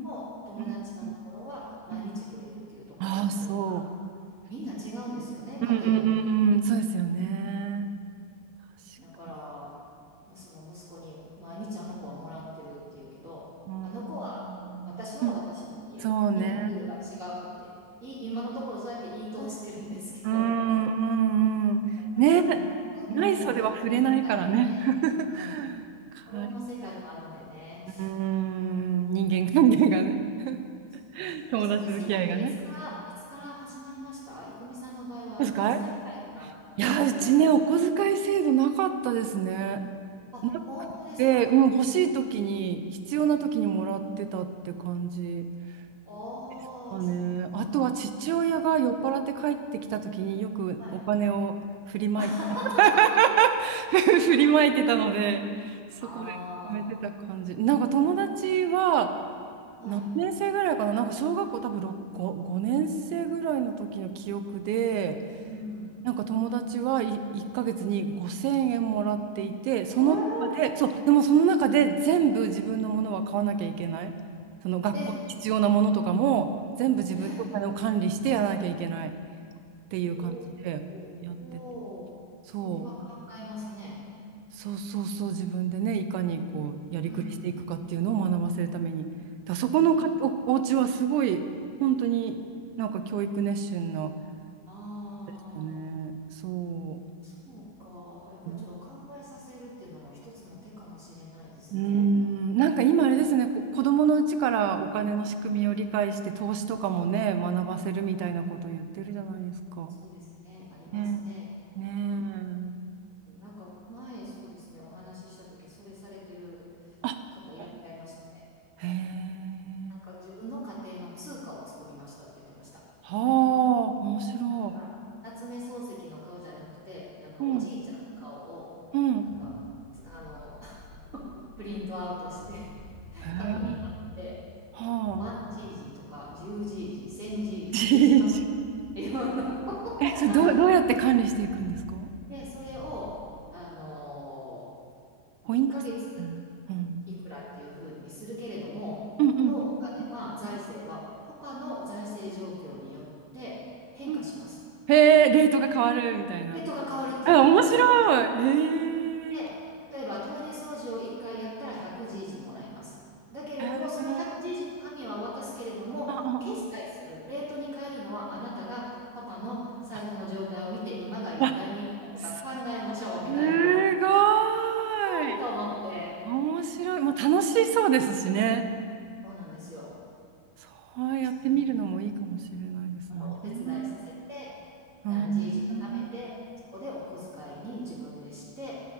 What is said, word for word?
のうん。友達のところは毎日来れるっていうところああ、もあるから、そみんな違うんですよね、う。うんうん家庭も。うんうん、そうですよね。だか確ら、その息子に毎日あの子はもらってるって言うけど、かに。あの子は私うん。は私の家、そうみんな家ね。が違うって、い今のところそうやって言い通してるんですけど、うんうんうん。ね、ない袖は触れないからね。うん。心の世界もあるんでね。うーん、人間関係がね。友達付き合いがね。いつから、いつから始まりました？いくみさんの場合は何歳ぐお小遣いらいからいや、うちね、お小遣い制度なかったですね。なあ、く本当ですて、うん、か？欲しい時に、必要な時にもらってたって感じああ、そかね。あとは父親が酔っ払って帰ってきた時によくおはい。金を振りまい振りまいてたので、そこで貯めてたあ感じ。なんか友達は、あ、は何年生ぐらいかな、なんか小学校多分ろく ご, ごねん生ぐらいの時の記憶い。うで、ん。なんか友達はいいっかげつにごせんえんもらっていて、その中で、そう、でもその中で全部自分のものは買わなきゃいけない。その学校にえ、必要なものとかも全部自分でお金を管理してやらなきゃいけないっていう感じでやってて。おお、それはそ考えますね。う。そうそうそう、自分でね、いかにこうやりくりしていくかっていうのを学ばせるために。だそこのかお、お家はすごい、本当になんか教育熱心なでしたああ、ね。そそうか。やっぱちょっと考えさせるっていうのも一つの手かもしれないでう。うーすね。ん、なんか今あれですね、こ子供のうちからお金の仕組みを理解して投資とかもね、学ばせるみたいなことを言ってるじゃないですか。そうですね。ありますね。ね。ねなんか前そうですね、お話しした時それされてる方いらっしゃいましたね。え。へなんえ。か自分の家庭の通貨を作りましたって言ってました。はあ、面白なんか夏目漱石の顔じゃなくて、あい。うのおじいちゃんん。の顔をうん。なんかつあのプリントアウトして紙に貼って、はあ。ワンジージとかじゅうジージ、せんジージ、いちまんジーいろんなえ、それどう、どうやって管理していくんですか？で、それを、あのー、1ポイント。ヶ月うん。いくらっていうふうにするけれども、うんうこのおん。金は財政は他の財政状況によって変化しますと。へえ、レートが変わるみたいな。レートが変わるって言っあ、面てました。白い。へえ。で、例えばトイレ掃除をいっかいやったらひゃくジージもらえます。だけへれども、そのひゃくジージの紙は渡すけれどあも、決あ。済する、レートに変えるのはあなたがパパの財布の状態を見て、今がいいタイミングかどうか考えましょうみたいな。すごい。と思って、面白い。もう楽しそうですしね。そうなんですよ。そうやってみるのもいいかもしれないですね。あのお手伝いさせて、う何時以上貯めん。て、そこでお小遣いに自分でして、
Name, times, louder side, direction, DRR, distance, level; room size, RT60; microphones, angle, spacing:
voice 1, 0.0-3.8 4.5-6.1 9.0-9.7 10.2-13.4 13.8-16.0 16.3-17.7 18.0-20.4 22.1-24.8 25.3-25.5 26.3-28.1 31.1-31.3 31.5-36.5 37.1-37.3 40.3-41.5 46.0-47.2 47.6-48.0 50.8-51.0 52.2-53.2 56.0-56.8 59.8-60.1 65.5-65.9 70.0-70.5 74.9-75.2 77.1-77.4 80.1-80.4 80.9-82.0 82.6-84.0 87.0-87.4 89.9-90.0 94.7-95.8 97.2-102.1 110.0-111.5 112.0-112.2 113.3-116.7 117.3-118.4 119.9-122.8 124.5-124.9 125.2-128.7 129.2-129.5 130.0-130.8 131.1-131.2 131.6-132.7 133.1-133.9 134.2-134.3 135.1-138.3 138.9-140.6 142.3-143.1 143.5-144.6 145.5-146.3 147.1-149.0 149.4-153.1 153.3-153.6 153.9-154.6 156.5-157.8 159.3-159.5 159.9-162.9 163.3-171.9 172.2-173.7 175.0-176.2 179.2-179.9 181.4-181.6 183.1-184.5 185.1-186.3 186.7-188.8, equal, 45° right, -8 dB, 1.0 m, -39 dB
voice 2, 0.6-1.2 1.9-2.1 3.0-3.9 5.6-7.9 13.7-14.0 14.5-15.4 16.0-17.0 20.2-21.8 22.2-22.6 23.1-25.9 26.3-26.5 28.0-30.2 30.5-30.6 31.2-32.5 35.4-35.8 36.8-39.8 40.4-40.5 41.2-42.8 43.1-45.5 46.9-51.6 51.9-52.3 52.8-55.7 56.2-56.4 56.6-59.1 59.8-65.2 66.1-70.2 70.6-74.1 74.6-75.0 75.4-76.5 76.8-79.1 79.9-80.4 80.6-80.9 81.2-81.4 82.5-82.9 84.6-87.1 87.4-89.1 89.5-91.4 91.8-92.4 92.8-94.1 95.6-96.1 96.4-97.0 98.5-98.6 101.7-110.0 110.9-111.3 111.8-112.7 117.0-117.2 117.6-117.7 118.8-119.9 123.0-124.8 127.4-127.7 128.9-129.3 133.2-133.8 134.8-135.2 137.7-138.3 140.0-142.1 145.5-145.7 146.2-146.4 146.7-147.0 149.2-149.6 154.1-154.2 154.9-156.6 157.3-159.4 163.6-163.8 164.1-164.3 166.1-166.7 171.4-171.5 173.3-175.3 176.3-178.7 180.9-183.9 185.0-186.2, right 8 dB, 80° right, 9 dB, 2.7 m, -25 dB
sound 1, 129.2-143.0, left 1 dB, 65° right, 6.0 m, -48 dB
12.5 x 6.0 x 8.8 m, 2.3 s
omnidirectional pair, 5.5 m